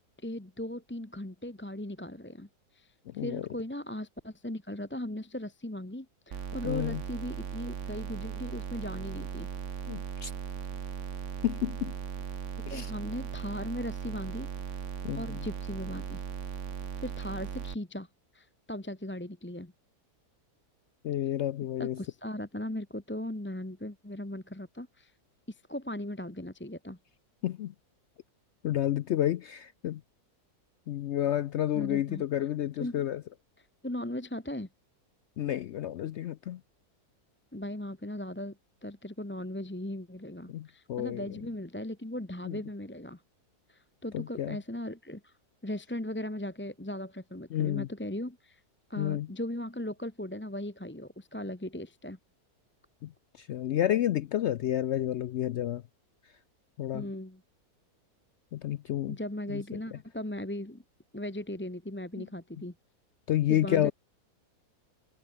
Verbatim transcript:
एक दो तीन घंटे गाड़ी निकाल रहे हैं। फिर ओ, कोई ना आसपास से निकल रहा था, हमने उससे रस्सी मांगी, और वो हम्म, रस्सी भी इतनी गई गुजरी थी कि उसमें जान ही नहीं थी। ठीक है, हमने थार में रस्सी बांधी और हम्म, जिप्सी में बांधी, फिर थार से खींचा, तब जाके गाड़ी निकली है। मेरा भी इतना वही से। गुस्सा आ रहा था ना मेरे को तो नैन पे, मेरा मन कर रहा था इसको पानी में डाल देना चाहिए था। तो डाल देती भाई, वहाँ इतना दूर मैंने गई थी तो कर भी देती तुम उसके साथ ऐसा। तू नॉनवेज खाता है? नहीं, मैं नॉनवेज नहीं खाता। भाई वहां पे ना ज्यादातर तेरे को नॉनवेज ही मिलेगा। मतलब वेज भी मिलता है लेकिन वो ढाबे पे मिलेगा। तो तो तू क- क्या। ऐसे ना रेस्टोरेंट वगैरह में जाके ज्यादा प्रेफर मत करियो, मैं हम्म, तो कह रही हूँ अ, हम्म। जो भी वहाँ का लोकल फूड है ना वही खाइयो, उसका अलग ही टेस्ट है। चल यार, ये दिक्कत हो जाती है यार वेज वालों की हर जगह, थोड़ा, हम्म। पता नहीं क्यों। जब मैं गई थी ना सही है। तब मैं भी वेजिटेरियन ही थी, मैं भी नहीं खाती थी। तो फिर ये क्या। बाद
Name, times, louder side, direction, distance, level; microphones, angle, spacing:
voice 1, 0.2-9.5 12.7-14.8 15.1-16.2 17.0-18.1 18.3-19.7 21.8-25.1 25.5-27.0 31.7-32.2 32.8-33.1 33.8-34.7 37.5-43.2 43.7-45.3 45.6-48.6 48.9-52.2 56.9-57.4 59.1-60.8 61.1-62.7 63.5-63.9, left 1 dB, 10° left, 1.1 m, -38 dB
voice 2, 3.1-3.5 6.6-7.0 9.9-10.3 11.4-11.9 12.7-12.9 15.0-15.4 21.0-22.0 27.4-27.7 28.6-30.0 30.9-33.2 35.4-36.6 40.5-41.3 42.5-42.6 44.1-44.6 47.5-47.9 49.0-49.3 53.0-53.1 53.4-55.8 56.8-57.1 58.5-59.2 59.5-59.6 59.9-60.0 62.2-62.3 63.3-63.9, left 12 dB, 75° left, 0.6 m, -30 dB
sound 1, 6.3-17.7, right 7 dB, 55° right, 1.4 m, -38 dB
omnidirectional pair, 1.7 m